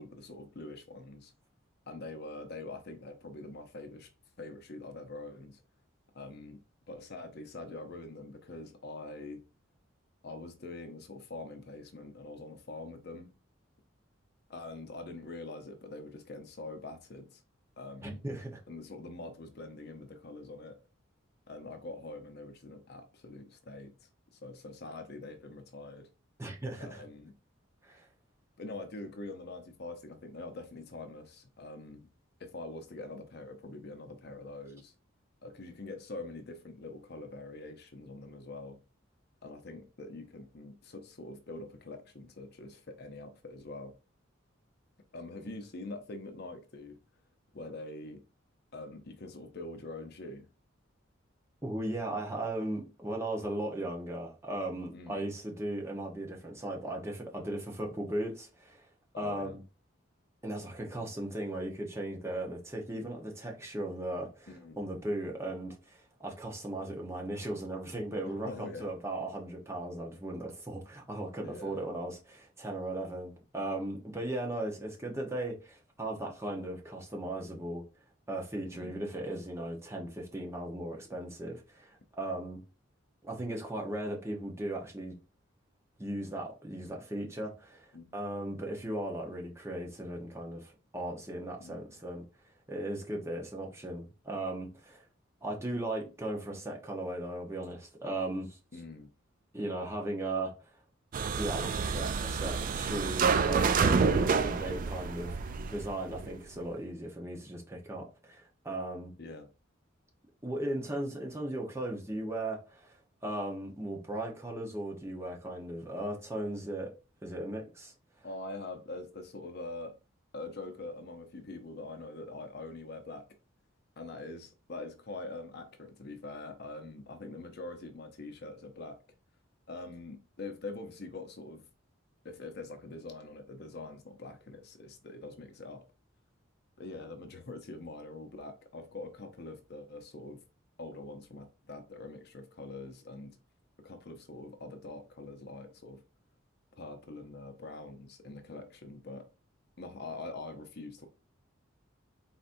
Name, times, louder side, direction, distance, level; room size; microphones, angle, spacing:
voice 1, 0.0-1.3 1.9-4.1 4.4-5.6 6.1-6.6 6.9-9.4 10.2-13.3 14.5-17.4 17.8-18.2 18.7-20.8 21.5-26.1 26.8-27.3 28.6-32.1 32.4-34.9 35.4-38.8 39.4-44.0 45.1-47.0 47.5-48.2 48.7-50.5 54.9-55.3 59.1-59.6 64.5-64.9 68.2-68.9 71.4-71.9 78.7-79.0 87.9-88.1 91.6-92.0 98.7-99.1 109.2-109.5 118.2-120.0 120.3-123.3 124.0-129.0 129.7-131.6 132.2-135.9 136.8-140.4 140.8-143.4 143.8-146.0 146.8-149.3 149.8-151.1, left 2 dB, 55° left, 0.7 m, -44 dB
voice 2, 18.0-18.6 26.4-27.0 27.8-28.1 51.6-58.8 59.2-59.6 60.4-64.5 64.8-77.8 78.3-82.6 83.2-85.1 86.0-92.2 92.7-95.0 95.4-98.6 99.5-100.5 101.4-109.1 110.4-116.9 117.2-117.9, right 1 dB, 15° right, 1.0 m, -37 dB
sound 1, 101.1-106.3, right 5 dB, 40° right, 0.3 m, -28 dB
4.3 x 4.0 x 2.6 m
head